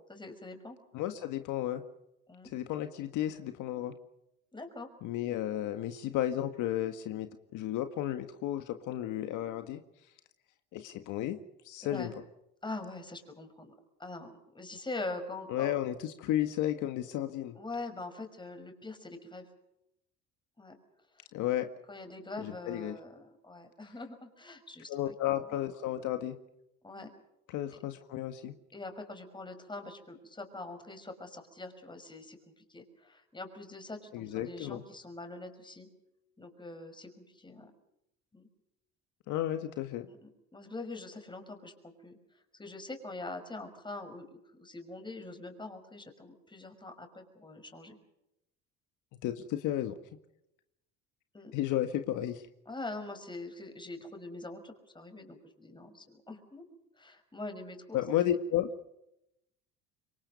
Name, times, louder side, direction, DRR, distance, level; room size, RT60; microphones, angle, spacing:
voice 1, 0.1-0.8 2.3-2.5 4.5-4.9 11.8-12.1 12.6-13.7 14.0-15.8 17.6-19.5 20.6-20.7 21.2-21.3 21.9-25.1 26.8-27.1 28.7-35.9 36.4-37.7 38.3-38.5 40.1-42.2 42.5-48.0 51.3-51.5 52.7-56.6 57.0-58.0, left 2 dB, 15° left, 7 dB, 5.9 m, -43 dB
voice 2, 0.9-1.8 2.5-3.9 5.0-9.8 10.7-11.4 11.7-12.1 15.5-17.6 21.3-21.7 22.4-23.0 24.9-26.4 27.5-28.5 34.1-34.8 39.3-40.1 49.2-50.0 51.5-52.5 57.9-58.7, left 12 dB, 70° left, 7 dB, 1.8 m, -33 dB
27.5 x 24.0 x 5.4 m, 0.83 s
supercardioid pair, 95°, 31 cm